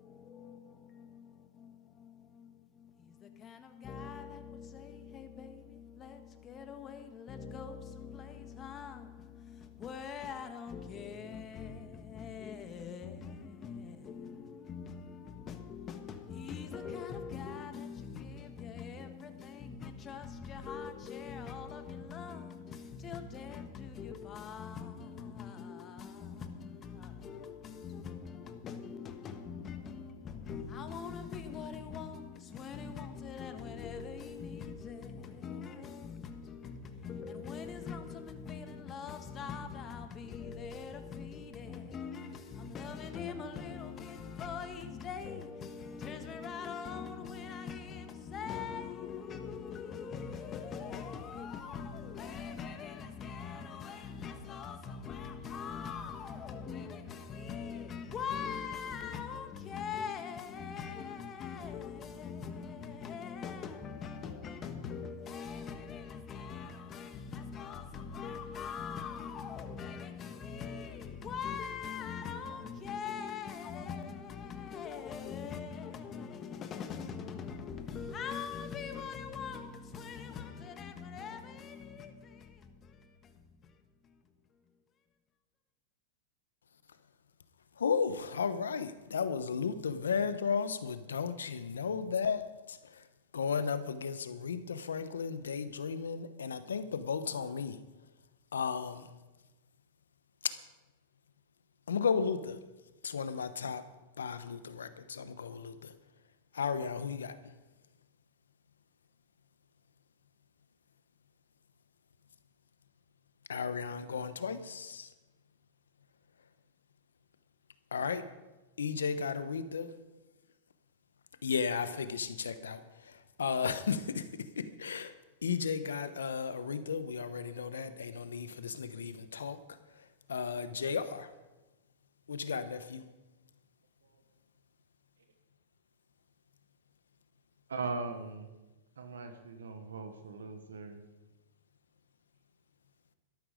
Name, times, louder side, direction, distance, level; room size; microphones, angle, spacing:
voice 1, 0.0-83.7 84.0-84.2, left 6 dB, 30° left, 1.6 m, -42 dB
voice 2, 87.8-93.0 93.3-97.8 98.5-99.1 100.4-100.6 101.9-102.6 103.0-103.8 104.2-105.9 106.5-107.4 113.5-115.1 117.9-118.2 118.8-119.9 121.4-125.1 125.4-129.6 130.3-131.3 132.3-133.0, left 6 dB, 90° left, 0.9 m, -34 dB
voice 3, 137.7-138.5 139.0-141.0, right 4 dB, 90° right, 1.3 m, -39 dB
13.0 x 12.0 x 5.1 m
hypercardioid pair, 110°, 0 cm